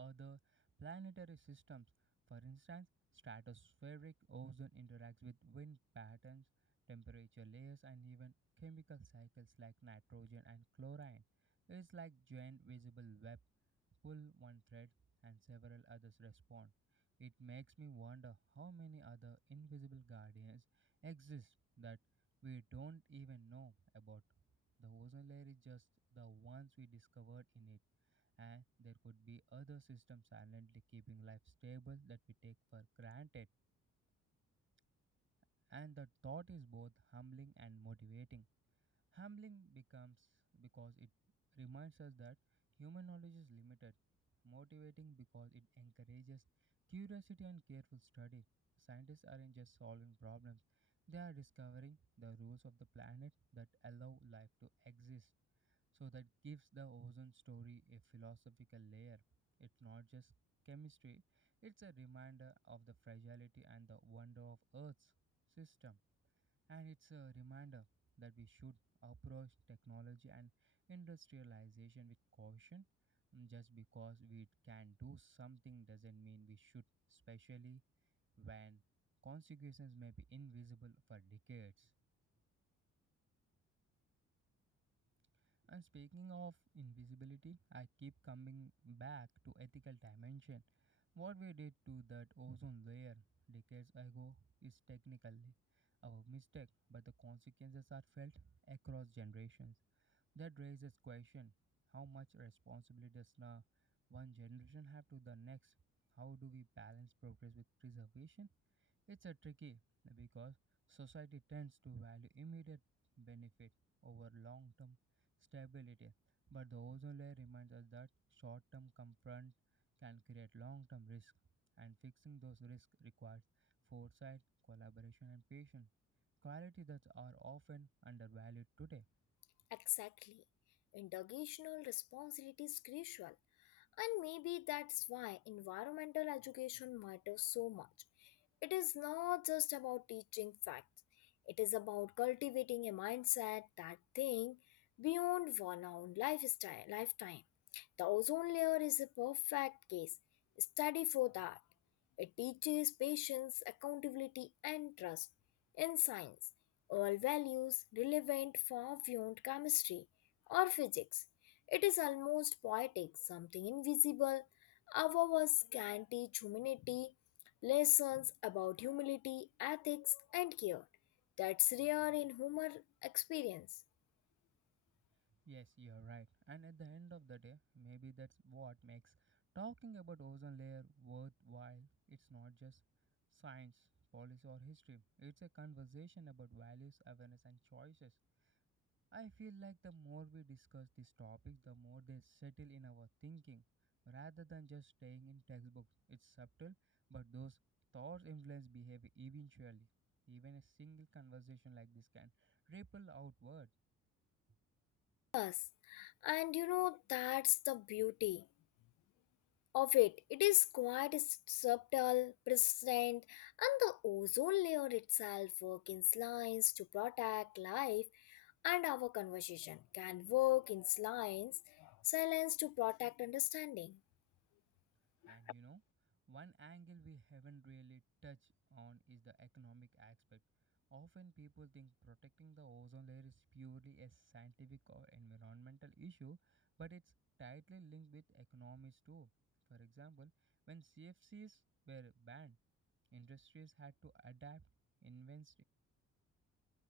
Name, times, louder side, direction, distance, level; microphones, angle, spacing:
voice 1, 0.0-1.9 2.3-2.9 3.1-6.4 6.9-11.2 11.7-13.4 14.0-14.9 15.2-16.7 17.2-22.0 22.4-24.2 24.8-25.9 26.1-27.8 28.4-33.5 35.7-38.4 39.1-41.1 41.5-42.4 42.8-43.9 44.4-46.4 46.9-48.4 48.8-50.6 51.1-55.3 55.9-59.2 59.6-60.3 60.7-65.1 65.6-66.0 66.7-67.9 68.2-72.9 73.3-76.8 77.1-77.8 78.4-78.8 79.2-81.9 85.6-93.2 93.5-95.5 96.0-99.7 100.3-101.5 101.9-103.6 104.1-105.7 106.1-108.5 109.1-110.6 110.9-112.8 113.2-113.7 114.0-115.0 115.5-116.1 116.5-119.5 120.0-121.3 121.8-124.4 124.7-125.9 126.4-129.0 175.5-182.8 183.3-183.9 184.1-188.2 189.1-193.6 194.1-196.8 197.1-197.6 197.9-199.9 200.3-203.7 225.3-225.8 226.3-230.4 230.9-237.0 237.4-239.3 239.7-240.3 240.7-242.6 243.1-244.6 245.0-245.6, right 6 dB, 40° right, 7.5 m, -54 dB
voice 2, 129.7-130.4 130.9-133.3 134.0-137.9 138.6-140.8 141.5-144.6 145.0-147.4 147.7-150.1 150.6-151.6 152.2-155.3 155.8-156.4 156.9-160.0 160.5-161.2 161.7-164.5 164.9-167.1 167.6-170.8 171.4-173.7 205.3-205.6 205.9-208.5 209.7-224.0 225.2-225.4, left 19 dB, 85° left, 0.5 m, -37 dB
cardioid pair, 90°, 30 cm